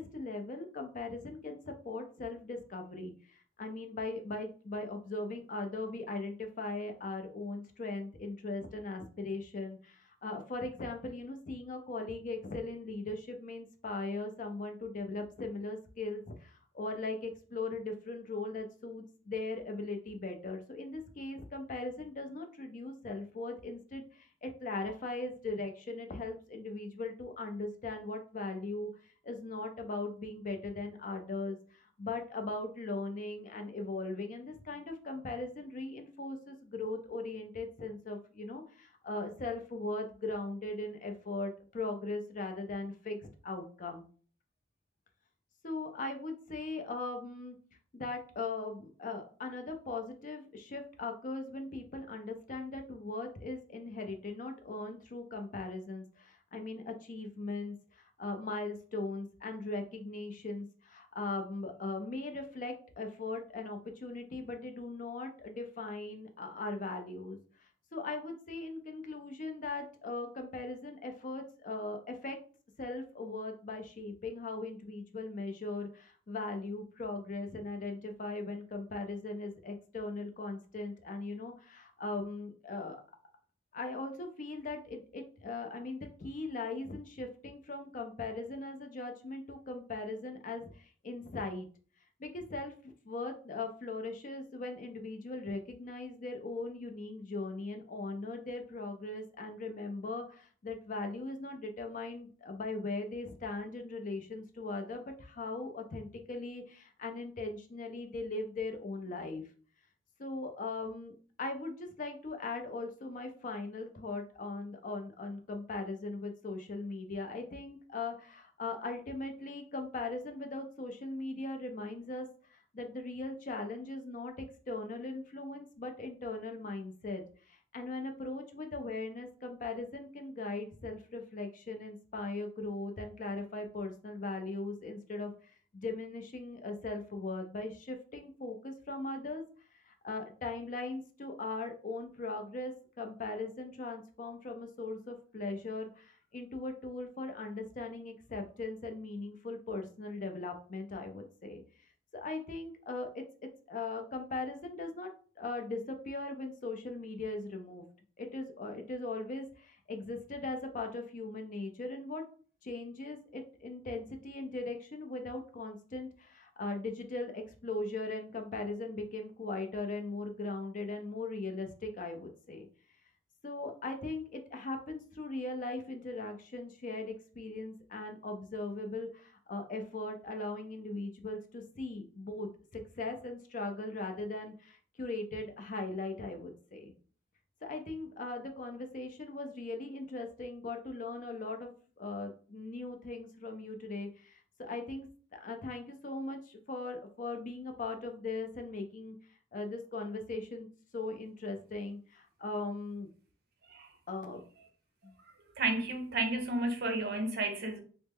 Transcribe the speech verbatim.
level, comparison can support self discovery. I mean, by by by observing other, we identify our own strength, interest, and aspiration. Uh, for example, you know, seeing a colleague excel in leadership may inspire someone to develop similar skills, or like explore a different role that suits their ability better. So in this case, comparison does not reduce self-worth. Instead, it clarifies direction. It helps individual to understand what value is not about being better than others, but about learning and evolving. And this kind of comparison reinforces growth oriented sense of, you know, uh, self-worth grounded in effort, progress rather than fixed outcome. So I would say um, that um uh, another positive shift occurs when people understand that worth is inherited, not earned through comparisons. I mean, achievements, uh, milestones, and recognitions um, uh, may reflect effort and opportunity, but they do not define uh, our values. So I would say, in conclusion, that uh, comparison efforts uh, affects self worth by shaping how individual measure value, progress, and identify. When comparison is external, constant, and you know, um, uh, I also feel that it, it uh, I mean, the key lies in shifting from comparison as a judgment to comparison as insight. Because self worth uh, flourishes when individuals recognize their own unique journey and honor their progress, and remember that value is not determined uh, by where they stand in relations to other, but how authentically and intentionally they live their own life. So um, I would just like to add also my final thought on on on comparison with social media. I think uh, uh, ultimately comparison without social media reminds us that the real challenge is not external influence but internal mindset. And when approached with awareness, comparison can guide self-reflection, inspire growth, and clarify personal values instead of diminishing uh, self-worth. By shifting focus from others uh, timelines to our own progress, comparison transform from a source of pleasure into a tool for understanding, acceptance, and meaningful personal development, I would say. So I think uh, it's it's uh, comparison does not uh, disappear when social media is removed. It is uh, it is always existed as a part of human nature, and what changes it intensity and direction. Without constant uh, digital exposure, and comparison became quieter and more grounded and more realistic, I would say. So I think it happens through real life interaction, shared experience, and observable uh, effort, allowing individuals to see both success and struggle rather than curated highlight, I would say. So I think uh, the conversation was really interesting. Got to learn a lot of uh, new things from you today. So I think uh, thank you so much for for being a part of this and making uh, this conversation so interesting. Um, uh, Thank you. Thank you so much for your insights as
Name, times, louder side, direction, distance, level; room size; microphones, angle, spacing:
voice 1, 0.0-3.1 3.6-28.9 29.2-43.2 43.4-44.0 45.6-47.6 47.9-67.4 67.9-72.4 72.8-83.0 83.7-90.7 91.0-91.7 92.2-92.7 93.0-109.4 110.2-122.3 122.7-127.2 127.5-135.3 135.7-139.4 139.9-151.6 152.1-155.1 155.4-157.9 158.2-162.2 162.6-172.7 173.4-186.9 187.6-191.7 192.0-194.3 194.6-199.2 199.5-200.7 200.9-203.1 204.1-204.4 205.0-205.1, left 3 dB, 45° left, 0.5 m, -39 dB
voice 2, 205.6-207.8, right 2 dB, 60° right, 0.6 m, -32 dB
3.2 x 2.1 x 3.4 m
head